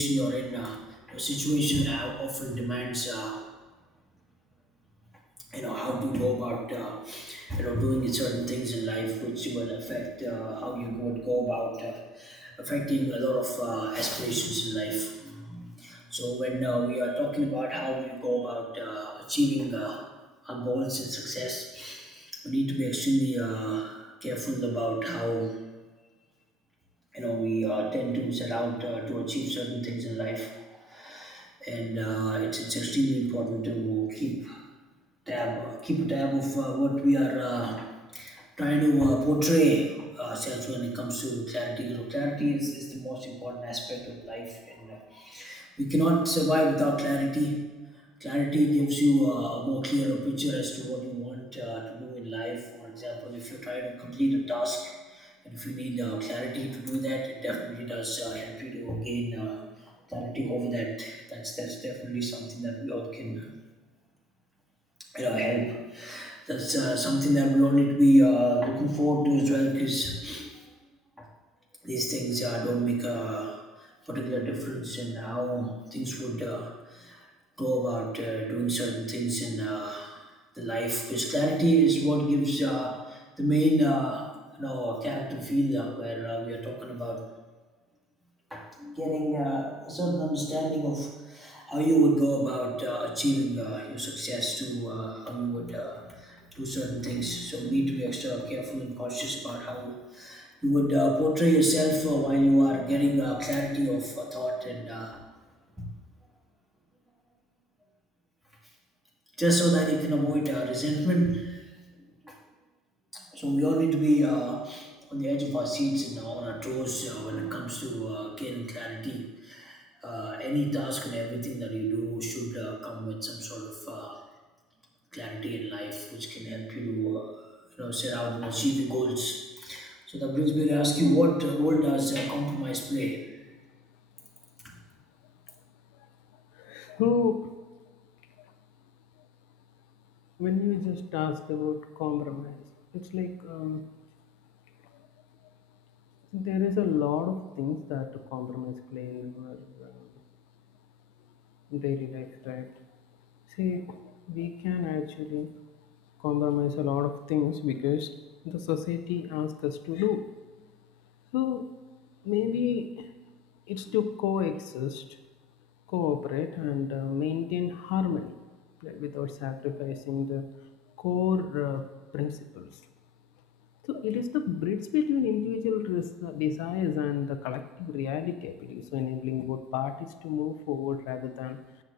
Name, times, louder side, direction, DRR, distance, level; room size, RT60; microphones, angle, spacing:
voice 1, 0.0-3.4 5.5-20.0 20.4-25.6 27.1-34.6 35.3-47.7 48.2-59.6 60.1-63.6 65.1-70.6 71.2-71.3 71.8-77.3 77.6-87.2 88.5-105.2 105.8-105.9 109.4-111.6 112.2-112.4 113.1-124.2 125.1-127.3 127.8-133.2 134.6-134.7, right 1 dB, 5° right, -3 dB, 2.2 m, -29 dB
voice 2, 136.5-137.5 138.4-138.5 140.4-142.6 142.9-143.8 144.9-145.0 146.3-150.1 151.7-152.7 153.5-155.5 156.2-158.1 158.4-160.3 161.3-161.6 162.2-163.1 163.7-165.0 165.9-168.3 168.8-170.5 171.0-171.8 172.1-172.7 173.8-181.6, left 9 dB, 90° left, 10 dB, 0.5 m, -30 dB
14.0 x 7.8 x 2.7 m, 1.3 s
cardioid pair, 145°, 0 cm